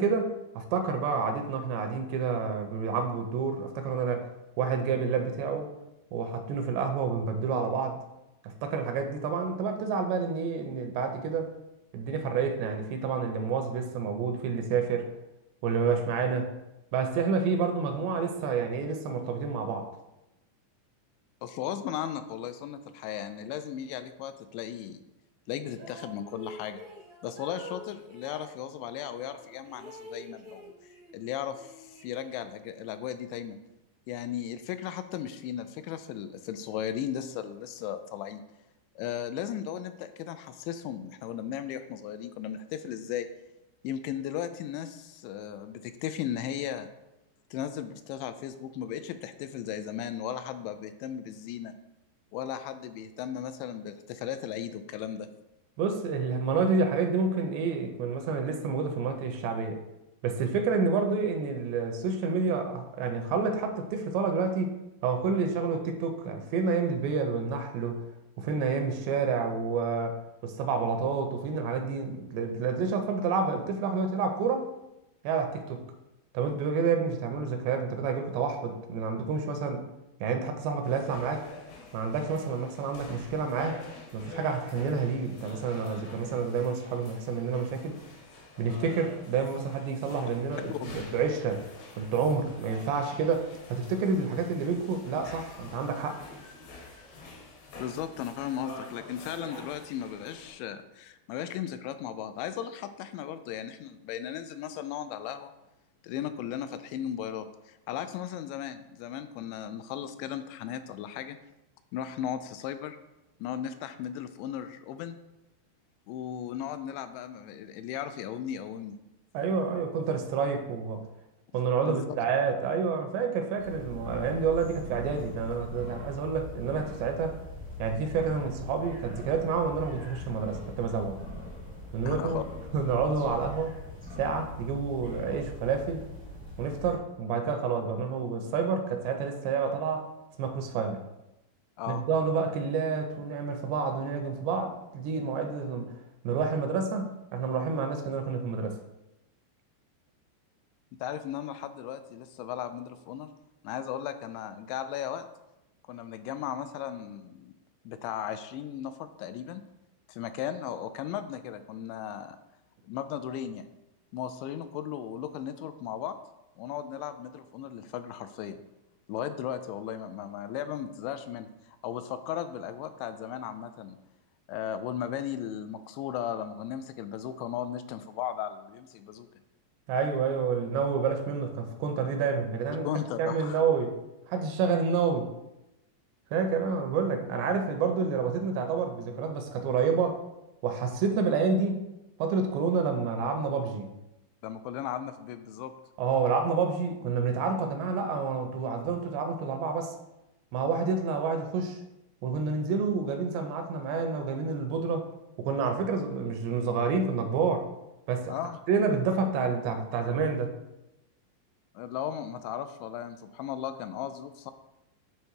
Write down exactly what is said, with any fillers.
كده افتكر بقى قعدتنا واحنا قاعدين كده بنلعبوا الدور، افتكر ان انا واحد جايب اللاب بتاعه وحاطينه في القهوه وبنبدله على بعض. افتكر الحاجات دي. طبعا انت بقى بتزعل بقى ان ايه، ان بعد كده الدنيا فرقتنا يعني. في طبعا اللي مواظب لسه موجود، في اللي سافر واللي مبقاش معانا، بس احنا في برضو مجموعه لسه يعني ايه لسه مرتبطين مع بعض. اصل غصب عنك والله سنة الحياة، يعني لازم يجي عليك وقت تلاقي تلاقيك بتتاخد من كل حاجة. بس والله الشاطر اللي يعرف يواظب عليها او يعرف يجمع ناسه دايما، او اللي يعرف يرجع الأج- الاجواء دي دايما. يعني الفكرة حتى مش فينا، الفكرة في ال- في الصغيرين لسه اللي لسه طالعين. آه لازم لو نبدأ كده نحسسهم احنا كنا بنعمل ايه واحنا صغيرين، كنا بنحتفل ازاي. يمكن دلوقتي الناس آه بتكتفي ان هي تنزل بوستات على الفيسبوك، ما بقتش بتحتفل زي زمان، ولا حد بقى بيهتم بالزينة، ولا حد بيهتم مثلا باحتفالات العيد والكلام ده. بص المناطق دي الحاجات دي ممكن ايه يكون مثلا لسه موجوده في المناطق الشعبيه، بس الفكره ان برضو ايه ان السوشيال ميديا يعني خلت حتى الطفل طالع دلوقتي هو كل اللي شغله التيك توك. يعني فين ايام البيل والنحل، وفين ايام الشارع و- والسبع بلاطات، وفين الحاجات دي اللي تلاقيش اطفال بتلعبها. الطفل واحد دلوقتي يلعب كوره قاعد على التيك توك. طب انتوا كده يا ابني مش هتعملوا ذكريات؟ انت كده هيجيلكوا توحد من عندكمش مثلا. يعني انت حتى صاحبك اللي هيطلع معاك ما عندكش مثلا مثلا عندك مشكله معاه، ما فيش حاجه هتحن لها ليه. انت مثلا لو ذكر مثلا دايما صحابي لما يحصل مننا مشاكل بنفتكر دايما مثلا حد يصلح بيننا، انتوا عشره، انتوا عمر، ما ينفعش كده. فتفتكر ان الحاجات اللي بينكم لا صح، انت عندك حق. بالظبط انا فاهم قصدك، لكن فعلا دلوقتي ما بقاش ما بقاش ليهم ذكريات مع بعض. عايز اقول لك حتى احنا برضه، يعني احنا بقينا ننزل مثلا نقعد على القهوه، ابتدينا كلنا فاتحين موبايلات. على عكس مثلا زمان زمان كنا نخلص كده امتحانات ولا حاجه، نروح نقعد في سايبر، نقعد نفتح ميدل اوف اونر اوبن، ونقعد نلعب بقى، اللي يعرف يقومني يقومني. ايوه ايوه كونتر سترايك، وكنا نقعد بالظبط. بالساعات. ايوه انا فاكر فاكر الم- الايام دي والله. دي كانت في اعدادي. ده انا ده أنا عايز اقول لك ان انا كنت ساعتها يعني في فكره من صحابي كانت ذكرياتي معاهم ان انا ما كنتش بخش المدرسه، كنت بزوغ. انما كنا نقعدوا على القهوه ساعه، يجيبوا عيش وفلافل ونفطر، وبعد كده خلاص بقى نروحوا السايبر. كانت ساعتها لسه لعبه طالعه اسمها كروس فاير، نفضل اه بقى كلات ونعمل في بعض ونعجن في بعض. تيجي المواعيد نروح المدرسه احنا مروحين مع الناس كنا كنا في المدرسه. انت عارف ان انا لحد دلوقتي لسه بلعب ميدل اوف اونر. انا عايز اقول لك انا جه عليا وقت كنا بنتجمع مثلا بتاع عشرين نفر تقريبا في مكان، او أو كان مبنى كده، كنا مبنى دورين يعني، موصلينه كله لوكال نتورك مع بعض، ونقعد نلعب ميدل اوف اونر للفجر حرفيا. لغايه دلوقتي والله ما, ما, ما لعبه ما بتزهقش منها، او بتفكرك بالاجواء بتاعت زمان عامه. آه والمباني المكسوره لما كنا نمسك البازوكه ونقعد نشتم في بعض على اللي بيمسك بازوكه. ايوه ايوه النووي بلاش منه، كان في كونتر دي دايما يا جدعان محدش الكونتر. يعمل النووي، محدش يشغل النووي. فاكر انا بقول لك انا عارف برضو اللي ربطتني تعتبر بذكريات بس كانت قريبه وحسيتنا بالايام دي فتره كورونا لما لعبنا بابجي. لما كلنا قعدنا في البيت بالظبط. اه لعبنا بابجي كنا بنتعاركوا يا جماعه. لا هو انتوا عايزين انتوا تلعبوا انتوا الاربعه بس، مع واحد يطلع وواحد يخش. وكنا ننزلوا وجايبين سماعاتنا معانا وجايبين البودره، وكنا على فكره مش مش صغيرين كنا كبار، بس اه حسينا بالدفى بتاع بتاع بتاع زمان ده. اللي هو ما ما تعرفش والله، يعني سبحان الله كان اه ظروف صعبة.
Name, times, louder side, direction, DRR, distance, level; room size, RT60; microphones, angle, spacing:
voice 1, 0.0-4.3 4.6-5.7 6.1-8.0 8.4-11.5 11.9-15.1 15.6-16.5 16.9-19.9 55.8-59.8 60.2-64.8 65.0-68.0 68.4-70.2 70.4-74.7 75.2-75.9 76.3-79.8 80.2-81.4 81.9-83.8 84.1-88.0 88.6-91.6 92.0-96.2 119.3-121.0 121.5-127.4 127.8-131.2 131.9-132.4 132.7-133.7 134.2-136.0 136.6-140.1 140.4-141.0 141.9-145.9 146.2-148.8 179.9-182.9 183.2-183.9 184.3-185.3 186.3-190.2 190.6-191.9 192.2-193.9 196.0-199.9 200.5-201.8 202.2-205.1 205.4-207.7 208.1-208.3 208.7-210.5, right 5 dB, 80° right, 5 dB, 2.8 m, -29 dB
voice 2, 21.4-25.0 25.5-26.8 27.2-30.7 31.1-33.6 34.1-38.4 39.0-43.3 43.8-46.9 47.5-51.7 52.3-55.3 90.7-90.9 97.8-105.5 106.0-111.4 111.9-113.0 113.4-115.2 116.1-119.0 121.8-122.1 132.0-132.4 141.8-142.0 151.0-153.3 153.6-155.2 155.9-157.5 157.9-159.6 160.1-162.4 162.8-163.7 164.1-166.2 166.6-168.6 169.1-174.0 174.5-179.3 182.8-183.6 194.4-195.7 208.3-208.6 211.8-214.5, left 10 dB, 85° left, 10 dB, 2.8 m, -36 dB
sound 1, 25.7-28.5 29.2-31.2 31.5-32.6, equal, 65° right, 1.2 m, -47 dB
sound 2, 80.8-100.5, left 2 dB, 70° left, 3.2 m, -47 dB
sound 3, 123.6-137.0, left 1 dB, 5° right, 0.7 m, -42 dB
9.3 x 3.4 x 4.6 m, 0.93 s
omnidirectional pair, 5.2 m